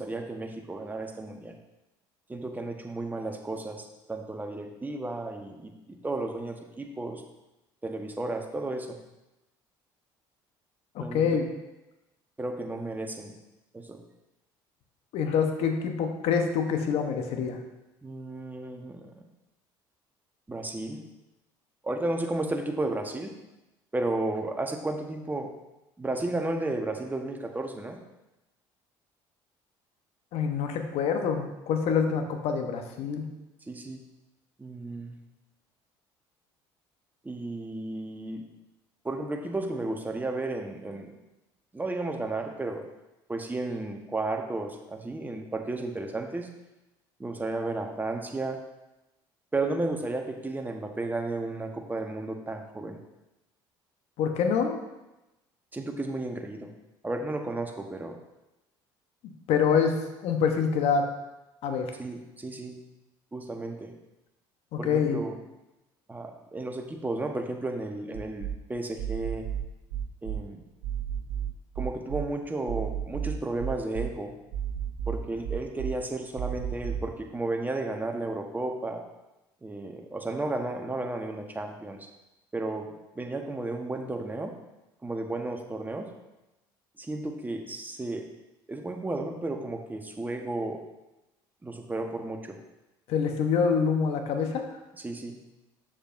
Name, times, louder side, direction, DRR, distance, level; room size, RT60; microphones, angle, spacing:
voice 1, 0.0-1.6 2.3-5.7 6.0-7.2 7.8-9.0 11.0-11.3 12.4-13.3 13.7-14.0 18.0-19.2 20.5-21.0 21.8-23.3 23.9-25.5 26.0-28.0 33.7-34.0 34.6-35.2 37.2-38.4 39.0-41.1 41.7-42.8 43.3-46.5 47.2-48.6 49.5-53.0 55.7-56.7 57.0-58.2 62.0-62.8 63.3-63.9 64.8-65.3 66.1-69.5 70.2-70.6 71.8-74.4 75.1-79.0 79.6-82.1 82.5-82.9 83.1-84.5 85.0-86.1 87.0-88.2 88.7-90.8 91.6-92.6 95.0-95.4, right 2 dB, 15° right, 3 dB, 1.1 m, -33 dB
voice 2, 10.9-11.5 15.1-17.6 30.3-33.3 54.2-54.8 59.5-59.9 60.2-61.1 61.6-61.9 64.7-65.2 93.1-94.7, left 6 dB, 65° left, 5 dB, 0.9 m, -26 dB
sound 1, 68.1-68.5 69.0-70.4 70.8-72.2 72.7-74.1 74.5-75.9 76.4-77.1, right 9 dB, 85° right, 0.8 m, -32 dB
7.4 x 6.8 x 2.6 m, 0.98 s
hypercardioid pair, 70°, 11 cm